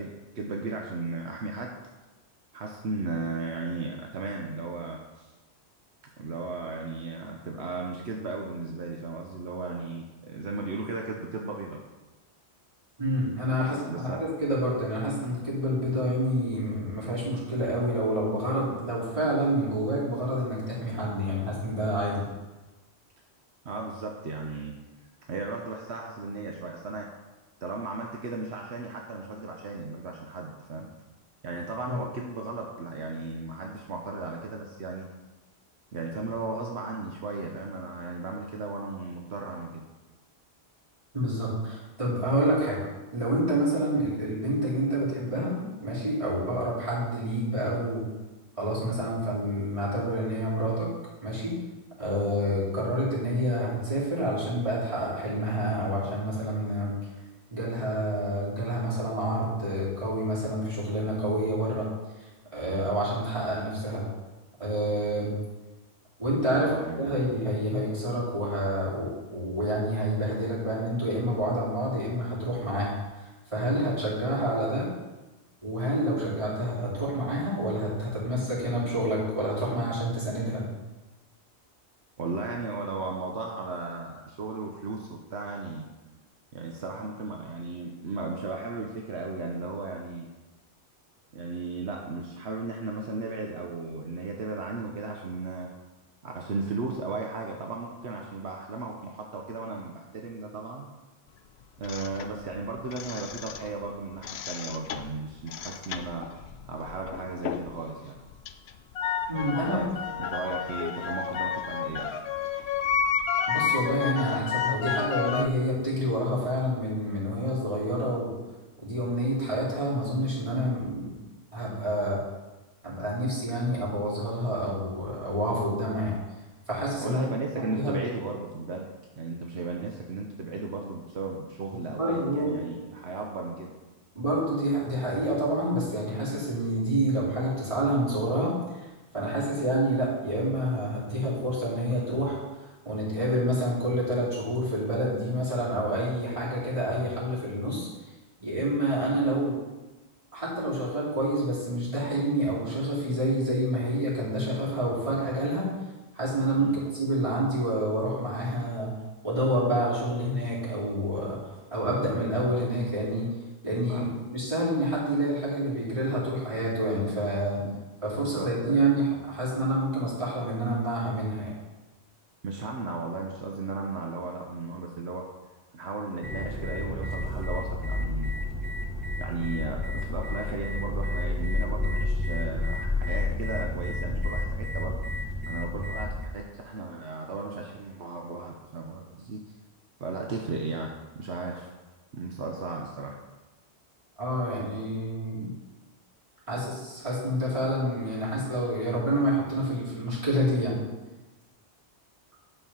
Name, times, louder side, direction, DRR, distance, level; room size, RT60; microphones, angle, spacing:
voice 1, 0.0-1.8 2.5-5.3 6.2-11.8 13.5-14.2 23.6-24.7 25.3-27.1 27.6-30.9 31.4-35.1 35.9-39.8 66.5-67.2 82.2-85.8 86.5-90.3 91.3-95.7 96.2-100.9 101.8-106.3 106.6-108.2 109.4-109.9 110.2-112.1 127.0-128.9 129.2-133.7 156.6-156.8 163.9-164.1 167.6-167.8 168.2-168.8 172.4-175.2 175.7-178.3 179.2-189.4 190.0-191.7 192.1-193.2, right 3 dB, 80° right, 1 dB, 1.2 m, -35 dB
voice 2, 13.0-22.3 31.9-32.0 41.1-42.8 43.1-48.0 48.6-50.9 51.2-51.5 52.0-57.0 57.5-61.9 62.5-64.0 64.6-65.3 66.2-66.7 67.0-73.0 73.5-74.9 75.6-80.6 109.3-109.8 113.5-118.3 118.8-121.2 121.5-122.2 122.8-126.2 126.7-127.2 127.6-128.0 132.0-132.6 134.1-138.5 139.1-142.4 142.8-147.9 148.4-149.5 150.3-155.7 156.1-158.9 159.2-163.3 163.6-167.6 168.0-171.6 194.2-195.5 196.5-200.8, right 1 dB, 30° right, -9 dB, 3.6 m, -28 dB
sound 1, 101.8-103.9 104.1-107.8 108.2-115.5, left 7 dB, 75° left, 0.8 m, -31 dB
sound 2, 176.2-186.2, left 1 dB, ahead, 0.8 m, -30 dB
10.0 x 5.5 x 5.6 m, 1.1 s
omnidirectional pair, 1.1 m